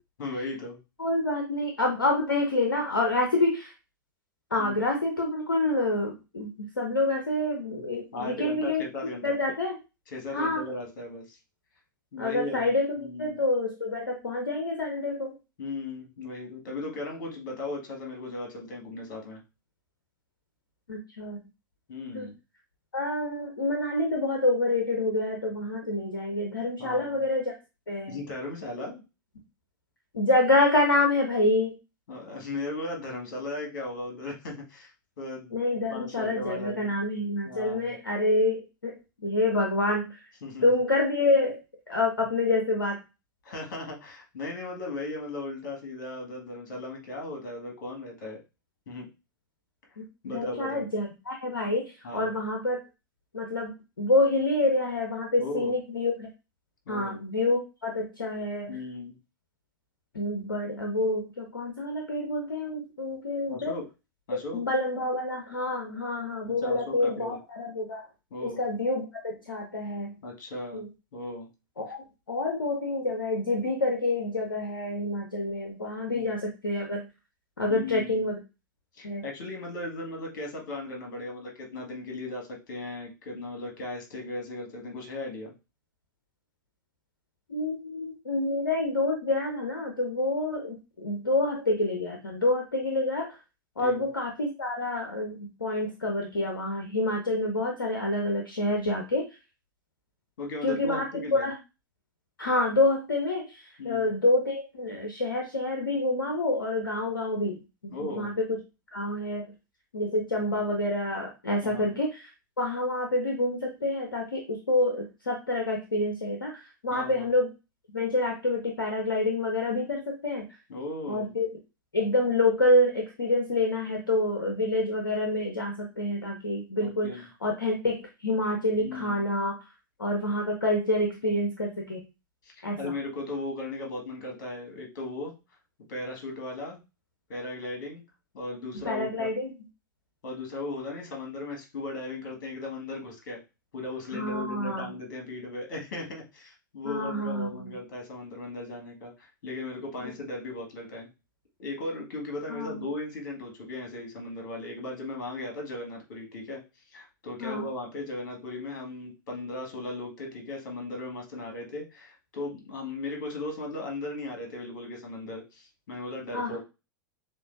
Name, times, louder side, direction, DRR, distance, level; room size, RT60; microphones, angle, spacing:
voice 1, 0.2-0.8 4.6-4.9 8.1-9.4 10.1-11.4 12.1-12.7 13.0-13.4 15.6-19.4 21.9-22.3 26.8-27.2 28.1-29.0 32.1-34.9 35.2-35.6 35.9-37.0 37.4-38.0 40.4-40.7 43.4-48.4 48.9-49.1 50.2-50.9 52.0-52.4 55.4-55.7 56.9-57.2 58.7-59.2 63.5-63.8 64.3-64.6 66.5-67.4 68.3-68.6 70.2-70.8 71.1-71.5 76.1-76.3 77.7-78.3 78.9-85.5 93.8-94.1 100.4-101.5 103.8-104.1 107.9-108.3 111.6-112.0 116.9-117.3 120.7-121.3 126.8-127.3 128.8-129.2 132.4-135.3 135.9-136.8 137.3-138.0 138.3-139.3 140.2-143.4 143.7-151.1 151.6-156.6 156.9-166.6, left 2 dB, 60° left, 1 dB, 1.8 m, -37 dB
voice 2, 1.0-3.7 4.5-8.8 9.2-9.8 10.3-10.6 12.2-15.3 20.9-21.4 22.1-22.3 22.9-27.5 27.9-28.2 30.1-31.7 35.5-38.9 39.2-40.1 40.6-41.6 41.9-43.0 50.3-52.8 53.3-56.3 56.9-58.8 60.1-63.7 64.5-68.1 68.4-70.1 70.7-70.9 71.8-77.1 77.6-78.4 79.0-79.2 87.5-93.3 93.8-99.2 100.6-101.1 101.3-101.5 102.4-103.4 103.8-107.6 107.8-108.6 108.9-109.5 109.9-112.3 112.6-117.5 117.9-120.4 121.1-121.5 121.9-129.5 130.0-132.0 132.6-132.9 138.8-139.5 144.1-144.9 146.8-147.5 152.5-152.8 157.4-157.7 166.3-166.5, left 2 dB, 75° left, 2 dB, 0.8 m, -27 dB
6.9 x 2.6 x 2.6 m, 0.28 s
figure-of-eight pair, 90°, 11 cm